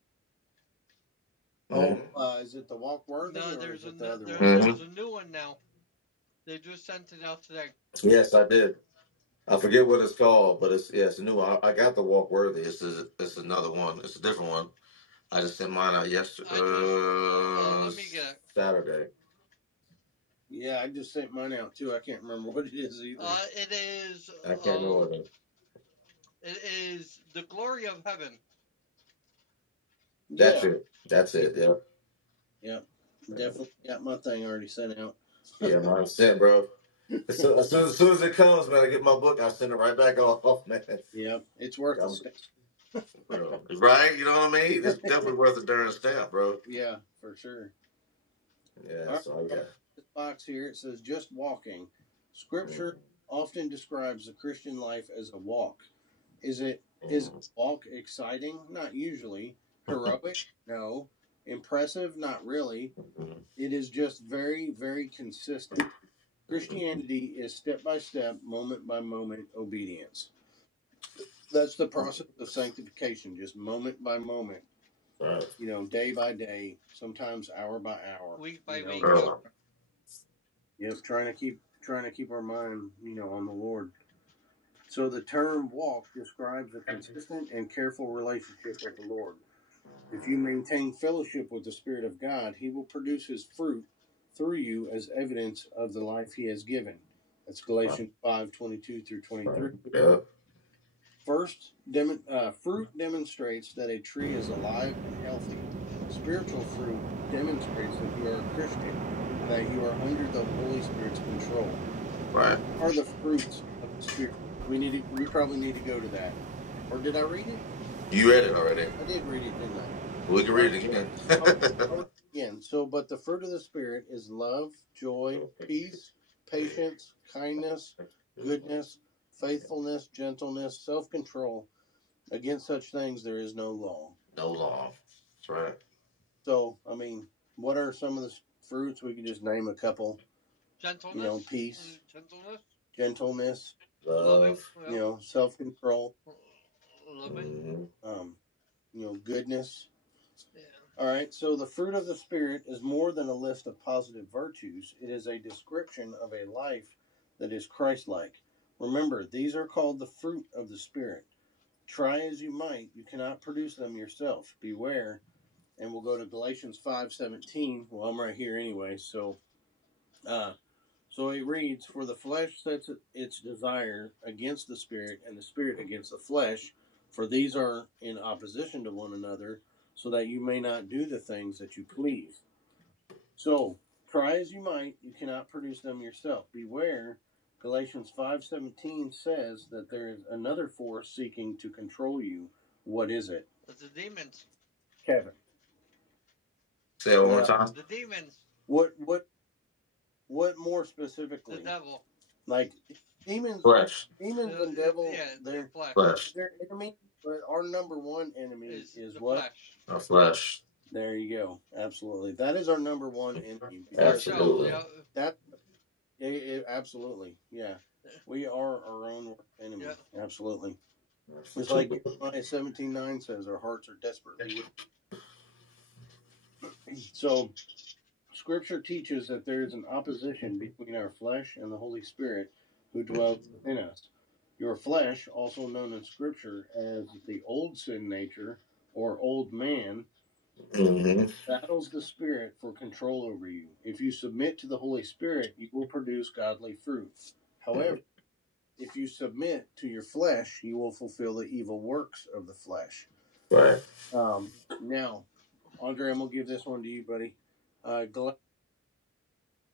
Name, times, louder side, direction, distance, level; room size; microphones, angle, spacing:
voice 1, 1.7-4.5 20.5-23.3 30.3-30.7 31.4-31.5 32.6-32.8 33.3-35.1 35.4-35.9 37.1-37.2 41.1-42.2 42.9-43.0 43.3-43.6 44.7-44.9 46.7-47.7 49.1-49.2 49.5-49.6 50.1-51.9 52.3-52.9 53.3-55.9 56.4-56.8 57.1-57.3 57.6-59.5 59.9-60.3 60.7-61.0 61.5-62.9 63.6-65.8 66.5-70.3 71.2-71.3 71.5-74.6 75.6-76.7 77.0-78.4 78.7-79.1 80.8-81.6 81.8-83.9 84.9-89.4 90.1-93.8 94.4-97.0 97.5-99.7 101.2-105.7 106.1-108.9 109.4-111.8 112.5-113.6 114.0-114.3 114.7-116.3 116.9-117.6 119.0-119.9 120.5-120.7 121.4-121.5 121.9-122.0 122.3-126.1 126.5-127.9 128.4-128.9 129.4-131.6 132.3-134.1 136.4-137.2 137.6-138.4 138.7-140.2 141.1-142.0 143.0-143.7 144.9-146.1 148.0-148.3 148.9-149.9 151.0-156.8 157.4-158.3 158.8-161.2 161.9-165.2 165.8-169.3 170.2-170.6 171.1-176.7 177.1-179.6 180.0-182.3 183.4-183.7 184.1-187.1 187.6-192.5 192.9-193.4 195.0-195.3 197.2-197.5 198.7-199.2 200.3-201.7 202.5-202.7 203.3-203.6 204.2-205.7 206.4-206.9 207.2-209.4 210.9-214.2 215.2-215.3 216.2-217.8 218.3-220.7 221.5-224.6 226.6-227.9 228.3-232.5 232.9-233.4 233.6-233.9 234.6-238.6 238.9-240.0 241.5-247.3 247.6-248.0 248.8-253.0 254.1-255.2 255.8-257.3 257.8-258.3, left 2 dB, 20° left, 1.5 m, -34 dB
voice 2, 3.2-5.5 6.5-7.7 16.4-18.4 23.2-25.1 26.4-28.4 78.4-79.3 105.9-106.0 106.5-106.7 140.8-141.3 141.8-142.6 144.1-145.0 146.9-147.5 150.5-150.9 193.8-194.4 197.9-198.4 201.5-202.0 204.4-205.9 208.6-209.0 209.3-209.5 213.9-215.0 218.0-218.2 219.8-220.0 255.7-255.8, left 3 dB, 35° left, 1.0 m, -39 dB
voice 3, 4.4-4.8 8.0-8.7 9.5-14.7 15.3-18.0 18.6-19.1 24.4-25.2 30.4-30.8 31.1-31.8 33.3-33.4 35.6-36.7 37.3-41.0 42.0-42.1 43.3-46.6 48.8-49.6 52.6-52.8 57.0-57.1 63.2-63.4 65.8-65.9 66.7-66.8 75.2-75.5 79.0-79.4 86.9-87.0 89.9-90.3 97.8-97.9 99.5-100.2 112.3-112.6 114.1-114.2 118.1-118.9 120.3-121.9 125.3-125.5 126.6-126.8 128.4-128.5 134.4-134.9 135.5-135.8 144.0-144.5 147.3-147.9 197.0-197.7 203.6-204.0 206.0-206.3 209.9-210.6 213.9-214.8 221.3-221.4 221.7-221.8 224.6-224.7 233.1-233.2 240.7-241.5 247.7-247.8 253.5-254.1, left 2 dB, 70° left, 1.4 m, -23 dB
sound 1, 104.2-122.0, right 3 dB, 35° right, 0.4 m, -37 dB
4.1 x 2.6 x 3.6 m
head